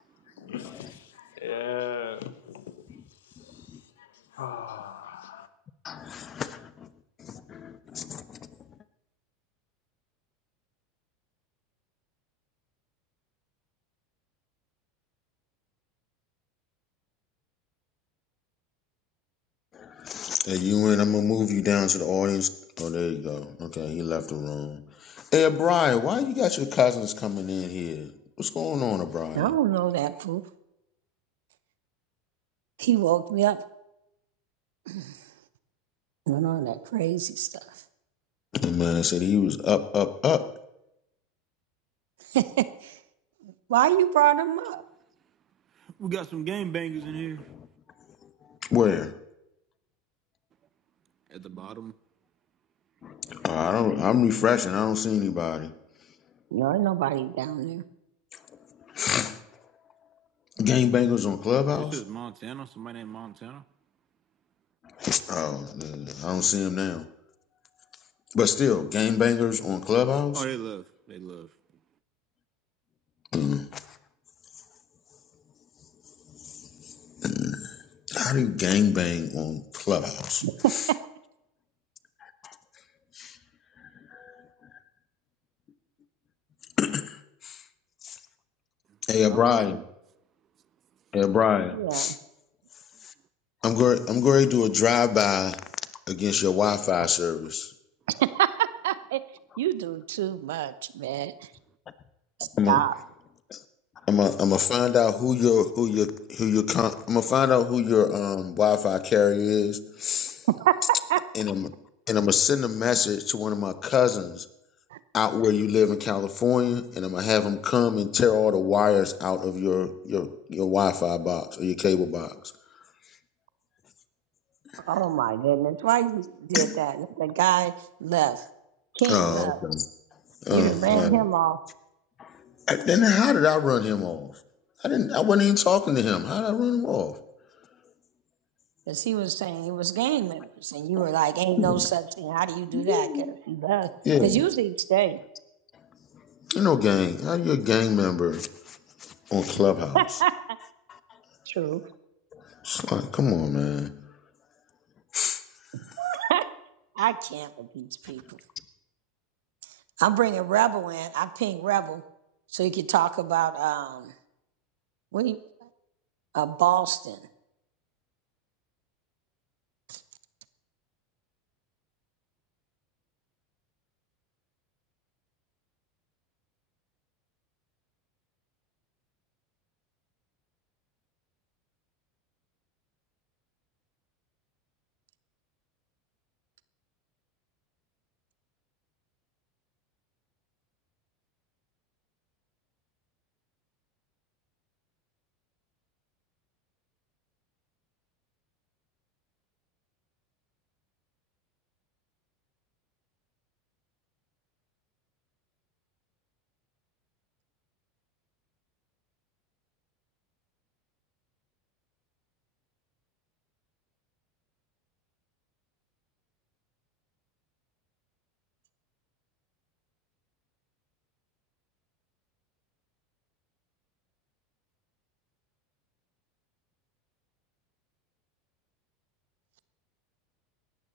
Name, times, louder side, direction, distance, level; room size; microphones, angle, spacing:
voice 1, 0.3-5.5, left 10 dB, 75° left, 1.1 m, -37 dB
voice 2, 5.8-6.9 7.2-8.4 19.8-28.1 28.4-29.5 38.5-40.5 48.7-49.2 53.0-55.7 58.9-59.4 60.6-62.0 65.0-67.1 68.3-70.4 73.3-73.8 76.8-77.8 78.1-80.4 82.4-82.5 83.1-83.4 84.1-84.3 86.8-87.2 87.4-87.6 88.0-88.2 89.1-89.8 91.1-92.2 93.6-95.6 96.1-97.7 102.5-102.8 103.5-103.6 104.1-110.4 111.3-111.7 112.1-114.4 115.1-122.3 124.7-124.8 126.5-126.8 129.1-129.8 130.4-131.2 132.2-132.3 132.7-134.4 134.8-137.2 141.0-141.1 141.6-141.9 142.7-143.3 144.0-144.4 146.5-150.0 150.9-151.0 152.6-154.0 155.1-155.4, left 8 dB, 35° left, 1.1 m, -25 dB
voice 3, 29.3-30.4 32.8-33.6 34.9-35.2 36.3-37.5 42.3-43.0 43.4-44.8 56.5-57.8 80.4-81.0 91.7-92.1 98.2-99.2 99.6-101.3 102.7-102.9 110.5-111.2 124.9-127.7 128.0-128.4 128.9-129.6 130.5-131.6 138.9-143.1 143.5-143.9 144.2-145.2 149.9-150.4 151.5-151.8 155.7-156.4 157.0-158.4 160.0-162.0 162.5-164.1 165.1-165.4 166.3-167.2 169.9-170.0, right 14 dB, 75° right, 0.8 m, -25 dB
voice 4, 45.7-47.5 51.3-51.9 61.7-63.6 70.3-71.5 89.3-89.8, right 9 dB, 35° right, 0.5 m, -36 dB
18.5 x 13.5 x 4.2 m
hypercardioid pair, 90°, 0 cm